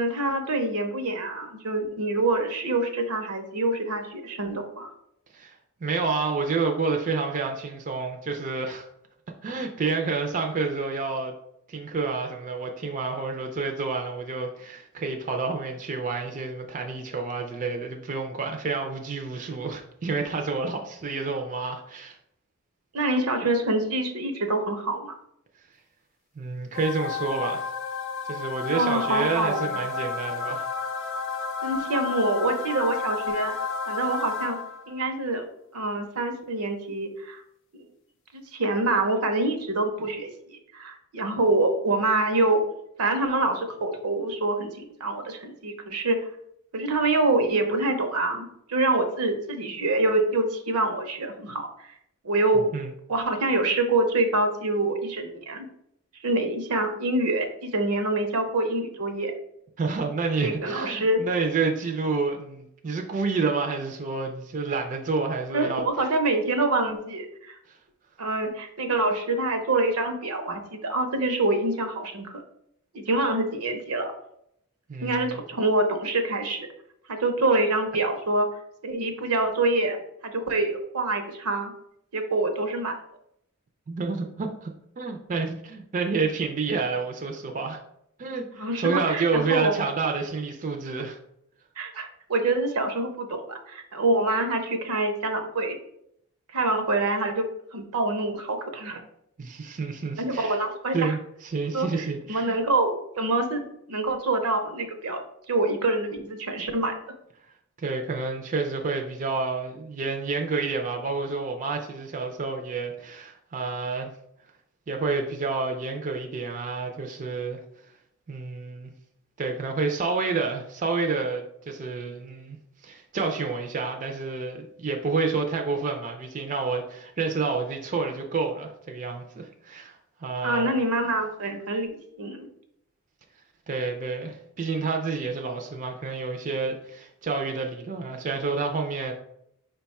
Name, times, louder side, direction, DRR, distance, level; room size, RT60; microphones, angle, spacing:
voice 1, 0.0-4.9 22.9-25.1 28.7-29.7 31.6-33.5 33.9-34.6 34.9-35.4 35.7-37.4 37.8-37.9 38.3-42.6 43.0-46.2 46.7-51.9 52.2-52.7 53.1-55.7 56.2-59.3 60.4-61.2 65.5-67.6 68.2-72.4 72.9-74.1 75.0-76.7 77.1-78.5 78.8-80.0 80.2-81.7 82.1-83.0 88.5-89.7 91.8-95.8 96.5-97.4 97.7-99.0 100.2-101.2 101.7-105.2 105.5-106.9 130.4-132.5, right 2 dB, 80° right, 6 dB, 0.7 m, -26 dB
voice 2, 5.8-8.9 9.4-11.3 11.7-22.2 26.4-27.7 28.3-30.7 52.7-52.9 59.8-65.8 74.9-75.2 83.9-84.7 85.0-87.8 88.2-91.2 99.4-100.6 100.9-102.6 107.8-114.1 114.9-117.6 118.3-118.9 119.4-122.6 122.8-130.7 133.7-139.1, right 4 dB, 35° right, 3 dB, 0.4 m, -29 dB
sound 1, 26.7-35.0, left 4 dB, 60° left, 0.5 m, -31 dB
5.1 x 2.3 x 4.1 m, 0.73 s
head